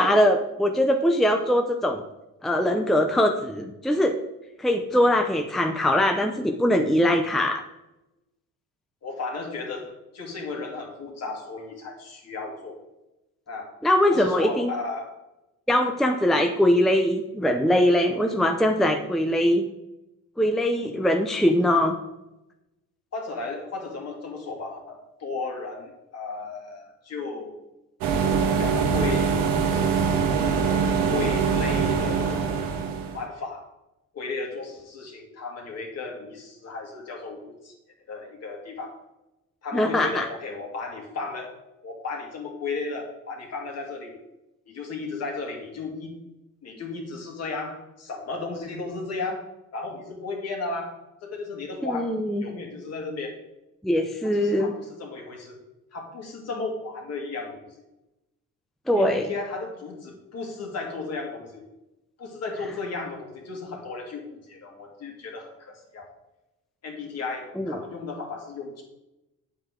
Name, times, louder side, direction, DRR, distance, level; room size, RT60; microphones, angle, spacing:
voice 1, 0.0-2.0 2.4-4.1 4.6-7.6 13.8-14.7 15.7-19.7 20.4-22.0 39.7-40.3 51.8-52.4 53.8-54.7 58.9-59.3 67.6-67.8, left 1 dB, ahead, 4 dB, 0.5 m, -22 dB
voice 2, 9.0-12.8 13.5-13.7 14.1-15.1 16.3-16.5 21.6-21.8 23.1-27.5 28.4-29.3 29.7-30.0 30.5-30.8 31.1-32.8 33.1-33.6 34.1-37.7 38.1-39.0 39.6-41.5 41.8-44.2 44.7-46.1 46.6-49.4 49.7-50.9 51.2-53.4 54.2-55.6 55.9-57.7 58.9-61.6 62.2-66.1 66.8-68.8, left 3 dB, 50° left, 1 dB, 2.5 m, -35 dB
sound 1, 28.0-33.2, right 6 dB, 90° right, 1.4 m, -23 dB
9.4 x 7.8 x 3.7 m, 0.95 s
cardioid pair, 140°, 33 cm